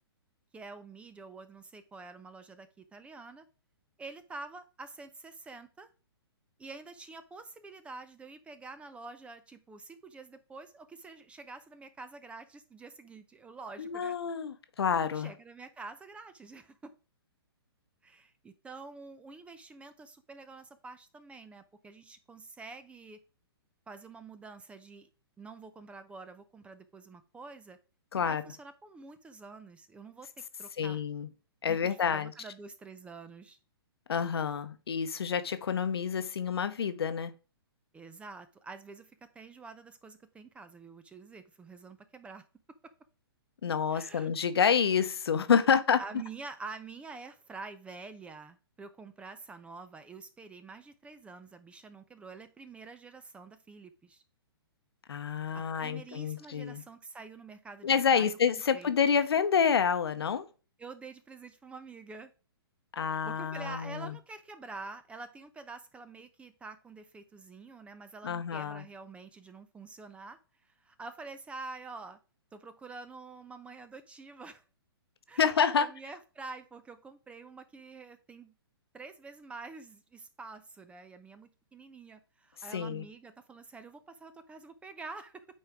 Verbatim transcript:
que é o Mídia ou não sei qual era, uma loja daqui italiana, ele estava a cento e sessenta e ainda tinha a possibilidade de eu ir pegar na loja, tipo, cinco dias depois ou que se chegasse na minha casa grátis no dia seguinte. Eu lógico, né, Ah, claro. chega na minha casa grátis. Então, o investimento é super legal nessa parte também, né, porque a gente consegue fazer uma mudança de não vou comprar agora, vou comprar depois uma coisa, que vai Claro. funcionar por muitos anos. Eu não vou ter que trocar Sim, é interruptor a cada verdade. dois, três anos. Aham. E isso já te economiza, assim, uma vida, né. Exato. Às vezes eu fico até enjoada das coisas que eu tenho em casa, viu, vou te dizer que eu fico rezando pra quebrar. Nossa, não diga isso. A minha a minha airfry velha, pra eu comprar essa nova, eu esperei mais de três anos, a bicha não quebrou. Ela é primeira geração da Philips. A Ah, primeiríssima entendi. geração que saiu no mercado de Mas aí airfry eu você você comprei. poderia vender ela, não? Eu dei de presente pra uma amiga. Porque eu falei: "Ah, ela Ah. não quer quebrar, ela tem um pedaço que ela meio que tá com defeitozinho, né, mas ela não quebra Aham. realmente de não funcionar". Aí eu falei assim: "Ai, ó, tô procurando uma mãe adotiva pra minha airfry", porque eu comprei uma que tem três vezes mais espaço, né, e a minha é muito pequenininha. Aí ela: Sim. "Amiga, tá falando sério? Eu vou passar na tua casa e vou pegar".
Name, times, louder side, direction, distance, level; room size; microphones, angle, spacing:
voice 1, 0.5-3.5 4.0-5.9 6.6-14.2 15.1-16.9 18.0-23.2 23.9-25.1 25.4-27.8 28.2-30.3 30.6-31.0 31.7-33.6 37.9-42.4 43.9-44.3 46.0-54.2 55.5-58.9 60.8-62.3 63.2-72.2 72.5-74.6 75.3-78.5 78.9-85.5, right 4 dB, 10° right, 0.5 m, -47 dB
voice 2, 13.8-15.3 28.1-28.4 30.8-31.3 31.6-32.3 34.1-37.3 43.6-46.0 55.1-56.8 57.8-60.5 62.9-64.1 68.2-68.8 75.4-75.9 82.7-83.0, left 7 dB, 70° left, 0.8 m, -28 dB
9.3 x 4.4 x 3.5 m
hypercardioid pair, 130°, 13 cm